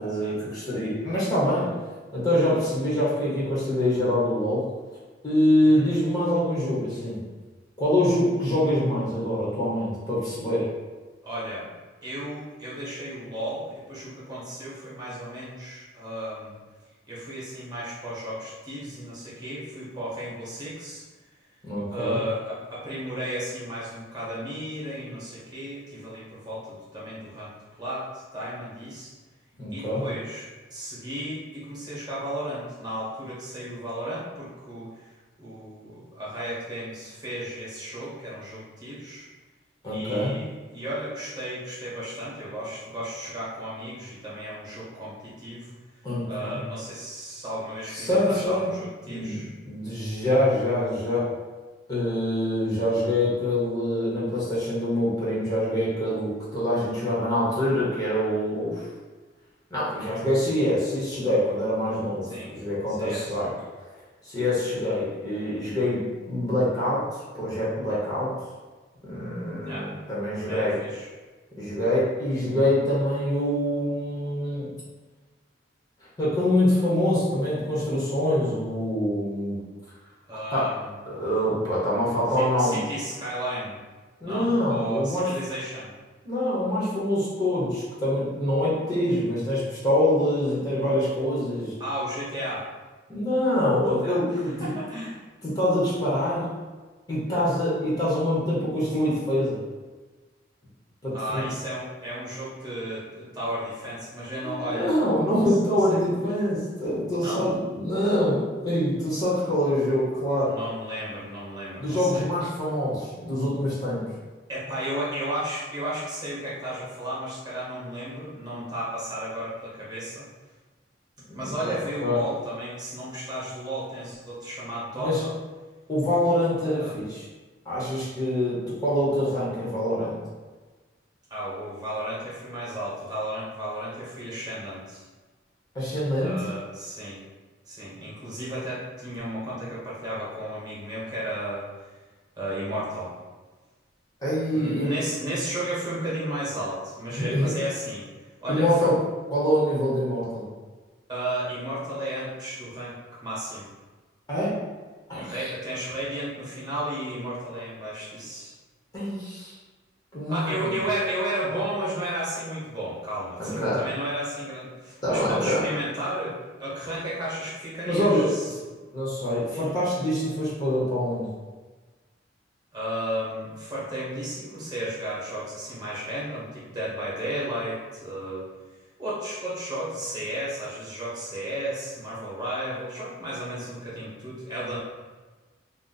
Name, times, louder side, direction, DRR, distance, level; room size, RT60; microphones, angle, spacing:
voice 1, 0.0-1.7 2.1-4.6 5.2-7.2 7.8-10.7 21.6-22.2 29.6-30.1 39.8-40.4 46.0-46.6 47.9-48.7 49.1-51.3 51.9-58.9 59.7-63.5 64.2-68.3 69.0-70.8 71.6-74.7 76.2-79.6 80.5-80.6 81.1-82.8 84.2-85.3 86.2-91.7 93.1-94.7 95.4-96.5 97.1-99.6 101.0-101.6 104.4-110.5 111.8-114.1 121.5-121.7 122.0-122.2 125.0-125.2 125.9-127.3 127.6-130.2 135.7-136.4 144.2-145.0 147.1-147.5 148.5-149.0 149.3-150.5 154.3-154.5 155.1-155.5 158.9-159.6 160.1-160.7 163.6-163.8 165.0-165.5 167.9-168.3 168.9-171.3, left 1 dB, 20° left, -8 dB, 0.8 m, -25 dB
voice 2, 5.6-5.9 11.2-11.7 12.0-16.5 17.1-21.0 21.9-27.5 27.8-29.1 29.7-39.3 39.9-45.8 46.2-49.5 62.3-62.5 62.9-63.3 69.6-69.9 70.4-71.1 80.3-80.9 82.4-83.8 84.2-85.9 91.8-92.6 94.0-95.2 101.1-104.9 105.2-106.0 107.2-107.4 110.5-112.3 114.5-120.3 121.3-125.3 126.8-127.0 131.3-135.0 136.2-137.2 137.7-141.9 142.4-143.1 144.5-148.1 148.4-148.9 151.1-152.9 153.2-153.7 155.1-158.5 160.3-168.5 169.5-169.7 172.7-178.5 179.0-184.8, right 1 dB, 20° right, -8 dB, 1.0 m, -33 dB
2.5 x 2.1 x 3.9 m, 1.3 s
head